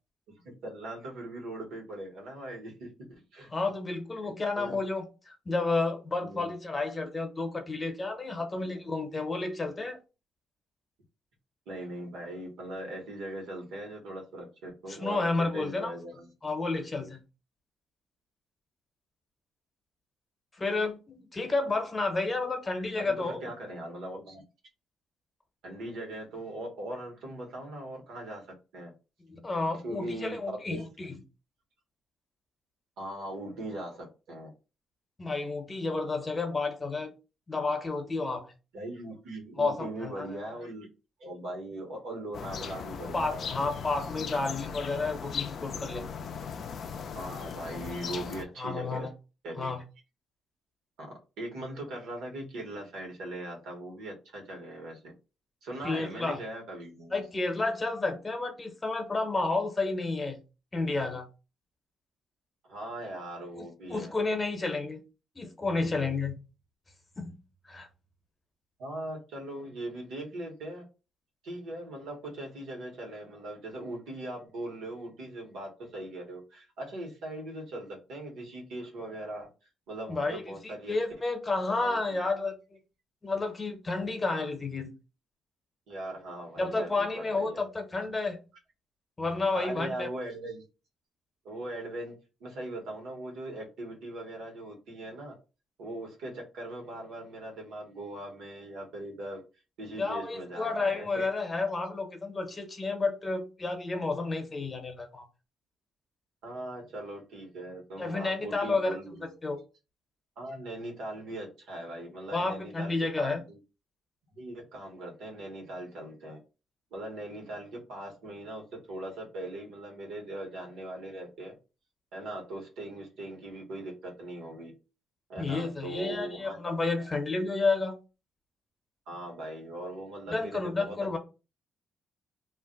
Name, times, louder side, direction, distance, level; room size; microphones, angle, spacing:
voice 1, 0.3-3.5 4.2-4.3 4.6-4.8 6.2-6.5 8.6-8.9 11.7-16.3 22.7-24.4 25.6-28.5 28.7-28.9 29.8-30.4 30.7-30.8 33.0-34.5 38.7-40.9 41.2-43.7 47.1-49.1 49.4-49.8 51.0-55.1 55.6-57.2 62.7-64.2 68.8-70.8 71.4-79.5 79.9-81.0 81.7-82.4 85.9-87.6 89.5-90.6 91.4-95.4 95.8-99.4 99.8-101.2 106.4-109.4 110.4-113.6 114.3-116.4 116.9-121.5 122.1-124.7 125.3-127.1 129.1-131.0, right 1 dB, 85° right, 1.1 m, -40 dB
voice 2, 3.5-10.0 14.9-16.0 16.4-17.2 20.5-23.4 29.3-31.2 35.2-37.1 37.5-38.5 39.6-40.3 43.1-46.1 48.6-49.1 49.5-49.8 55.8-56.4 57.1-60.4 60.7-61.3 63.6-65.0 65.4-66.4 67.2-67.4 67.7-67.9 80.1-82.6 83.2-84.9 86.6-88.4 89.2-90.1 100.0-105.2 108.0-109.0 109.4-109.6 112.3-113.4 125.4-127.9 130.3-131.2, left 3 dB, 25° left, 0.8 m, -31 dB
sound 1, 42.3-48.4, left 6 dB, 60° left, 0.3 m, -38 dB
2.4 x 2.1 x 3.8 m
cardioid pair, 90°, 0 cm